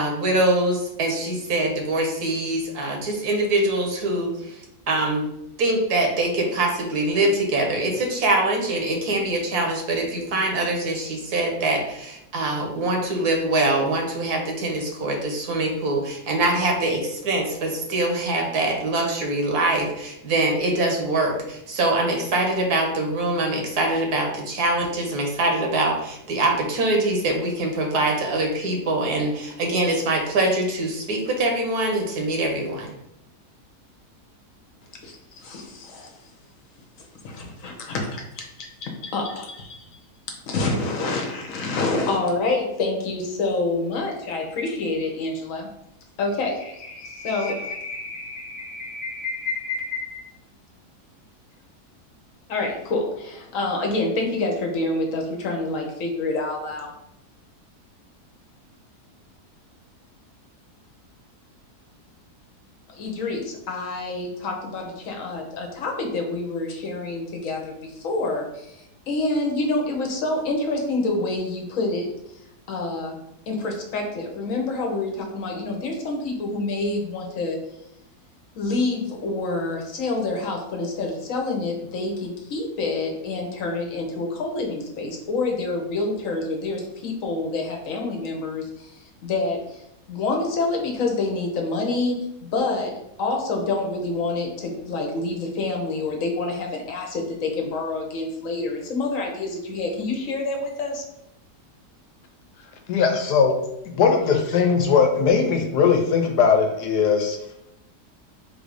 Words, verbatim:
uh, widows, as she said, divorcees, uh, just individuals who um, think that they could possibly live together. It's a challenge, and it can be a challenge, but if you find others, as she said, that uh, want to live well, want to have the tennis court, the swimming pool, and not have the expense, but still have that luxury life, then it does work. So I'm excited about the room. I'm excited about the challenges. I'm excited about the opportunities that we can provide to other people. And again, it's my pleasure to speak with everyone and to meet everyone. Oh. All right, thank you so much. I appreciate it, Angela. Okay, so, all right, cool. Uh, again, thank you guys for bearing with us. We're trying to like figure it all out. Idris, I talked about a, a topic that we were sharing together before. And, you know, it was so interesting the way you put it uh, in perspective. Remember how we were talking about, you know, there's some people who may want to leave or sell their house, but instead of selling it, they can keep it and turn it into a co-living space. Or there are realtors, or there's people that have family members that want to sell it because they need the money, but also don't really want it to like leave the family, or they want to have an asset that they can borrow against later. And some other ideas that you had. Can you share that with us? Yeah, so one of the things what made me really think about it is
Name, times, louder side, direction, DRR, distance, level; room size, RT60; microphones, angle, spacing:
voice 1, 0.0-4.6 4.9-5.3 5.6-32.9, right 2 dB, 70° right, 1 dB, 1.4 m, -23 dB
voice 2, 35.0-36.1 37.2-39.9 40.5-45.7 46.2-50.2 52.5-56.9 62.9-72.1 72.7-73.2 73.5-77.6 78.6-92.9 93.2-101.0, left 3 dB, 60° left, 1 dB, 1.2 m, -27 dB
voice 3, 102.9-103.5 104.0-107.4, left 6 dB, 85° left, 4 dB, 1.3 m, -19 dB
3.9 x 2.6 x 4.8 m, 0.81 s
omnidirectional pair, 1.7 m